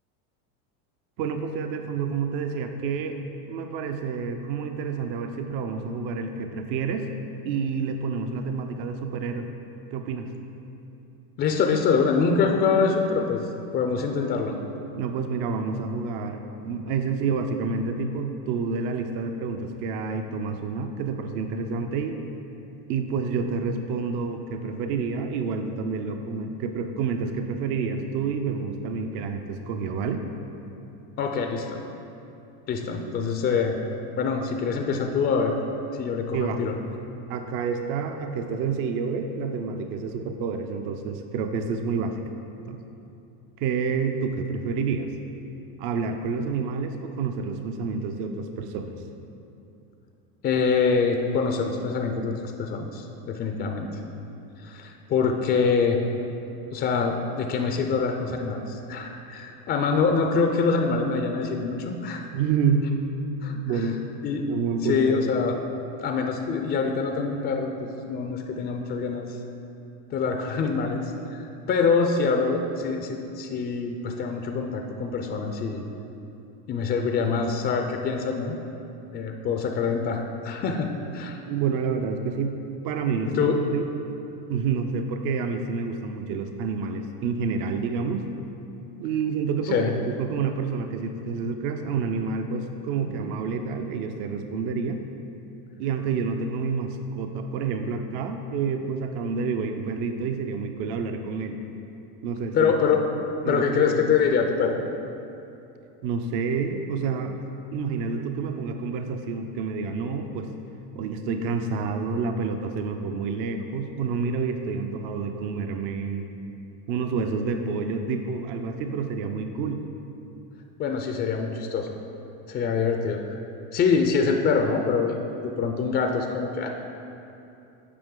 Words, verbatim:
Bueno, pues fíjate, Alfonso, como te decía, que me parece como interesante a ver si probamos a jugar el que prefieres y le ponemos una temática de superhéroe. ¿Qué opinas? Listo, listo, de una. Nunca he jugado eso, pero pues podemos intentarlo. No, pues mira, vamos a jugar. mm, Es sencillo, básicamente, tipo, tú de la lista de preguntas que hay, tomas una que te parece interesante y, y pues yo te respondo qué preferiría, igual tú también lo comen- que pre- comentas qué preferirías tú y vemos también qué la gente escogió, ¿vale? Ok, listo, listo. Entonces, eh, bueno, si quieres empieza tú a ver si yo le Y cojo el va. tiro. Acá está, aquí está sencillo, ¿ve? La temática es de superpoderes, entonces creo que esta es muy básica. Entonces, ¿qué, tú qué preferirías? ¿Hablar con los animales o conocer los pensamientos de otras personas? Eh, conocer los pensamientos de otras personas, definitivamente. Porque, o sea, ¿de qué me sirve hablar con los animales? Además, no, no creo que los animales me vayan a decir mucho. Bueno, Y un buen sí, o punto. sea, a menos que, y ahorita no tengo un perro, entonces no, no es que tenga muchas ganas de hablar con animales. Pero si hablo, sí, sí, sí, pues tengo mucho contacto con personas y, y me serviría más saber qué piensan, ¿no? Eh, puedo sacar ventaja. Bueno, la verdad es que sí, para mí no ¿Y es tan tú? fácil. No sé, porque a mí sí me gustan mucho los animales en general, digamos. Y siento que Sí. pues si tú busco como una persona que si tú te acercas a un animal, pues como que amable y tal, ellos te responderían. Y aunque yo no tengo mi mascota, por ejemplo, acá, eh, pues acá donde vivo hay un perrito y sería muy cool hablar con él. No sé, Pero, siento, pero, pero, siento ¿qué que, crees que te diría tu perro? no sé, o sea, imagínate tú que me ponga conversación, que me diga, no, pues hoy estoy cansado, la pelota se me fue muy lejos, o no, mira, hoy estoy antojado de comerme unos huesos de pollo, tipo algo así, pero sería muy cool. Bueno, sí, sería muy chistoso. Sería divertido. Sí, sí es el perro, ¿no? Pero de pronto un gato es como que, ah,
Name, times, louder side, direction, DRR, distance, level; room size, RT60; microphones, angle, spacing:
voice 1, 1.2-3.2 3.5-7.1 7.4-9.5 9.9-10.3 14.9-22.2 22.9-30.3 33.0-33.3 36.3-36.6 37.3-42.2 42.7-42.8 43.6-45.1 45.8-48.9 62.3-62.9 63.5-64.0 64.5-65.3 81.5-82.6 82.8-83.8 84.5-88.2 89.0-95.0 95.8-101.6 102.2-102.7 103.4-104.1 106.0-110.5 110.9-116.3 116.9-119.8, right 5 dB, 55° right, 6 dB, 0.6 m, -28 dB
voice 2, 11.4-13.5 13.7-14.6 31.2-31.8 32.7-33.8 34.2-35.6 35.9-36.7 50.4-53.9 54.6-56.0 56.7-62.3 63.4-63.9 64.2-64.4 64.8-65.6 66.0-69.4 70.1-75.8 76.7-78.6 79.1-81.4 83.3-83.6 89.7-89.9 102.5-103.0 103.5-104.8 120.8-121.9 122.5-123.4 123.7-125.2 125.4-126.7, left 5 dB, 25° left, 4 dB, 0.3 m, -25 dB
8.4 x 5.0 x 3.8 m, 2.8 s
supercardioid pair, 115°, 45 cm